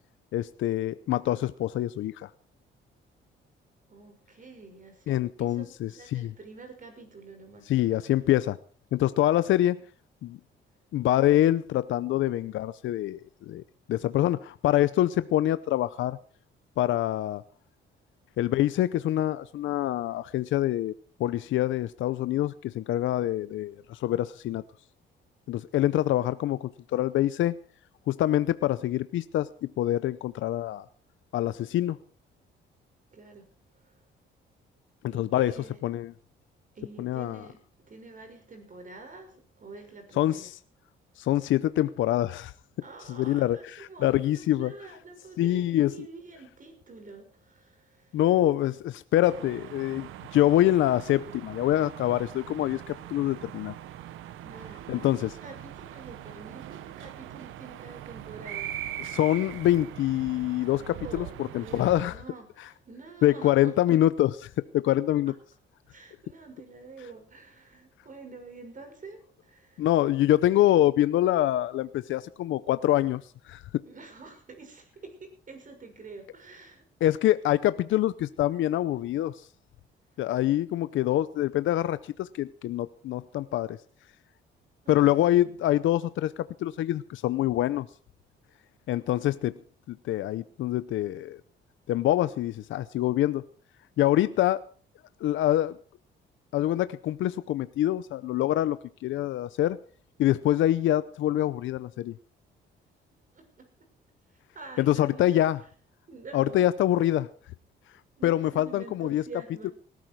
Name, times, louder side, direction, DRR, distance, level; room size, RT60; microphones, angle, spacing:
voice 1, 0.3-2.3 5.1-6.3 7.7-8.6 8.9-9.8 10.2-10.4 10.9-13.6 13.9-16.2 16.8-17.4 18.4-20.9 21.2-24.6 25.5-27.5 28.1-29.5 29.8-30.8 31.3-32.0 35.0-35.5 35.8-36.1 37.0-37.5 40.2-40.5 41.2-42.5 43.1-44.7 45.4-45.9 48.1-53.7 54.9-55.3 59.0-62.1 62.6-62.7 63.2-65.3 69.8-73.2 73.5-73.6 77.0-79.5 80.2-83.8 84.9-87.9 88.9-89.5 89.9-91.4 91.9-93.4 94.0-94.6 95.2-95.8 96.5-99.8 100.2-102.1 104.8-105.6 106.3-107.3 108.2-109.2 109.6-109.7, left 13 dB, 75° left, 14 dB, 0.7 m, -25 dB
voice 2, 3.9-7.7 25.8-26.3 33.1-33.5 33.8-33.9 35.1-35.8 36.7-37.6 37.9-40.5 42.8-48.2 54.4-59.2 60.9-63.7 65.9-69.9 73.9-76.8 84.8-85.5 103.3-103.4 104.5-105.4 106.1-106.7 108.2-109.7, right 3 dB, 40° right, 5 dB, 6.2 m, -47 dB
sound 1, 49.2-62.0, right 12 dB, 85° right, 1.0 m, -41 dB
19.0 x 13.0 x 4.7 m, 0.44 s
cardioid pair, 90°, 20 cm